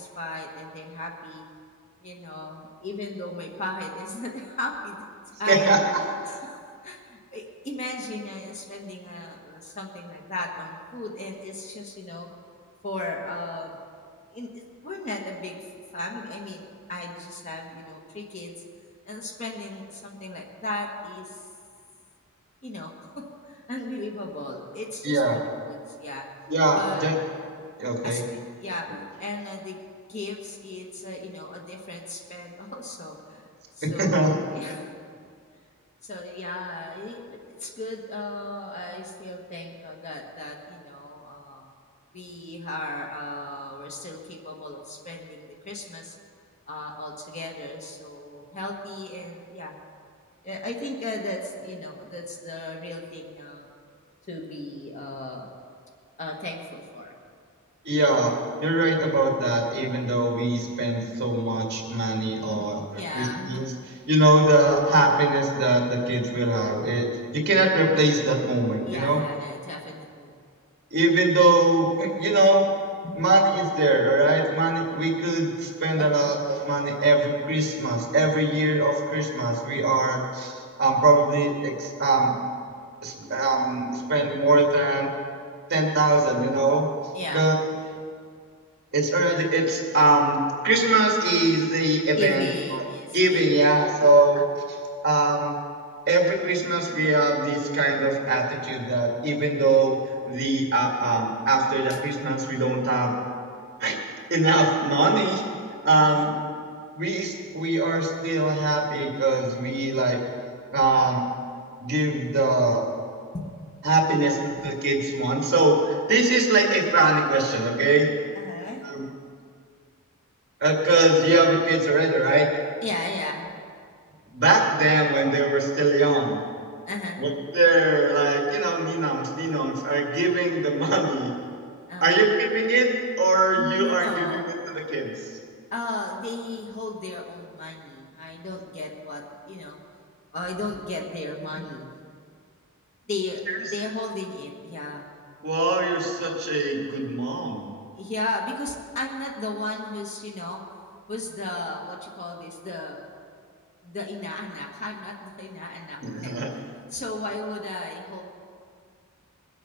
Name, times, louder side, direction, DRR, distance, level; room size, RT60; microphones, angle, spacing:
voice 1, 0.0-1.4 2.0-5.0 5.4-5.8 6.2-12.3 12.8-13.8 14.3-15.6 15.9-18.6 19.1-21.3 22.6-26.3 26.7-27.0 28.0-28.2 28.6-28.9 29.2-29.8 30.1-33.4 33.8-34.9 36.0-41.7 42.1-46.1 46.7-49.7 50.4-53.6 54.3-55.5 56.2-57.1 62.4-63.7 68.8-70.3 73.0-73.1 76.0-76.3 87.1-87.5 92.1-93.7 94.0-94.4 106.0-106.3 113.3-113.5 114.1-114.3 118.3-118.8 122.8-123.5 126.9-127.2 131.9-132.2 133.6-134.5 135.7-139.8 140.3-141.9 143.1-145.1 147.9-150.6 151.1-153.0 153.8-158.2, left 2 dB, 35° left, 1 dB, 1.5 m, -35 dB
voice 2, 5.5-5.8 25.0-25.4 26.5-27.1 27.8-28.2 33.8-34.4 57.8-58.3 58.6-63.7 64.1-67.1 67.5-69.2 70.9-72.7 73.1-82.3 83.0-85.1 85.7-86.9 87.3-87.5 88.9-90.4 90.6-92.5 92.7-92.9 93.1-94.4 95.0-95.5 96.1-100.0 100.2-103.1 103.8-103.9 104.3-105.4 105.8-106.3 107.0-110.2 110.7-111.2 111.8-112.8 113.8-118.1 118.8-119.0 120.6-122.5 124.3-126.4 127.2-131.3 132.0-132.9 133.2-134.4 134.7-135.3 143.5-143.6 145.4-147.6 156.0-156.5, right 2 dB, 50° right, 1 dB, 2.2 m, -22 dB
22.0 x 7.9 x 5.7 m, 2.2 s
head